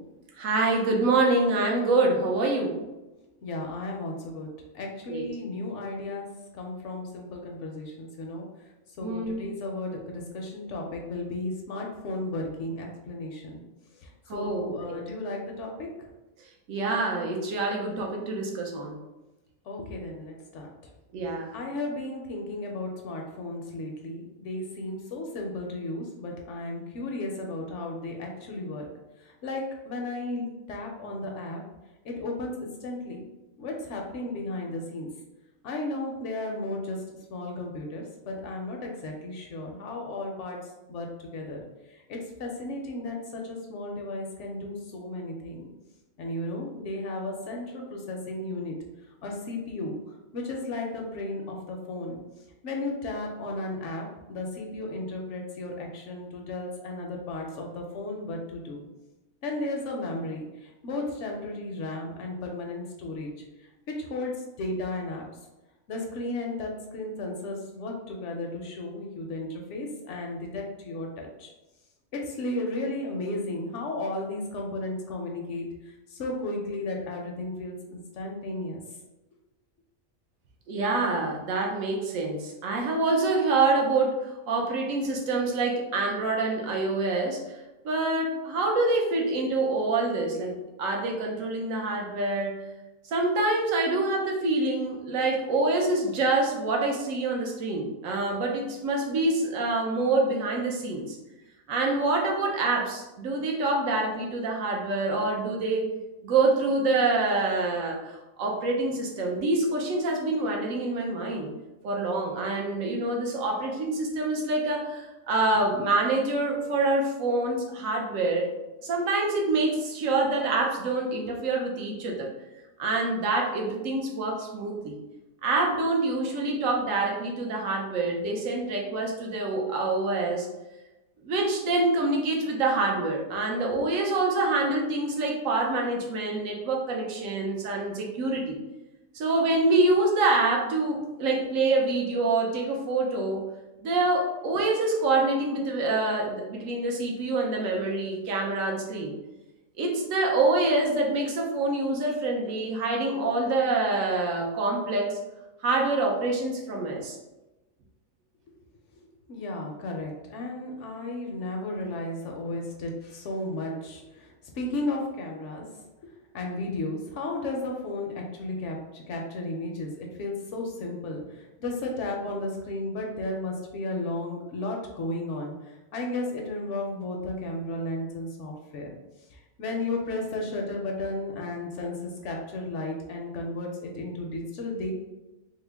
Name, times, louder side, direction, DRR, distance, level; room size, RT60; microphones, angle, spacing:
voice 1, 0.4-2.8 5.1-5.3 9.0-9.4 14.3-15.0 16.7-19.0 21.1-21.5 80.7-87.4 87.8-92.6 93.1-101.2 101.7-105.9 106.2-111.5 111.8-118.5 118.8-122.3 122.8-125.0 125.4-130.5 131.2-138.6 139.1-143.4 143.8-149.1 149.8-155.2 155.6-157.2, right 2 dB, 75° right, 0 dB, 1.1 m, -26 dB
voice 2, 3.4-4.5 4.7-6.3 6.5-8.5 9.0-13.7 14.0-15.9 19.7-20.7 21.5-28.9 29.4-31.6 32.0-33.3 33.6-35.1 35.6-37.0 37.3-40.6 40.9-41.6 42.1-45.6 46.2-48.8 49.2-50.0 50.3-52.2 52.6-58.9 59.4-60.5 60.8-63.3 63.9-65.2 65.9-71.5 72.1-75.7 76.1-78.8 159.3-165.7 166.3-175.5 175.9-178.9 179.6-184.9, left 2 dB, 70° left, 1 dB, 0.9 m, -34 dB
3.6 x 2.1 x 3.3 m, 1.0 s
omnidirectional pair, 1.4 m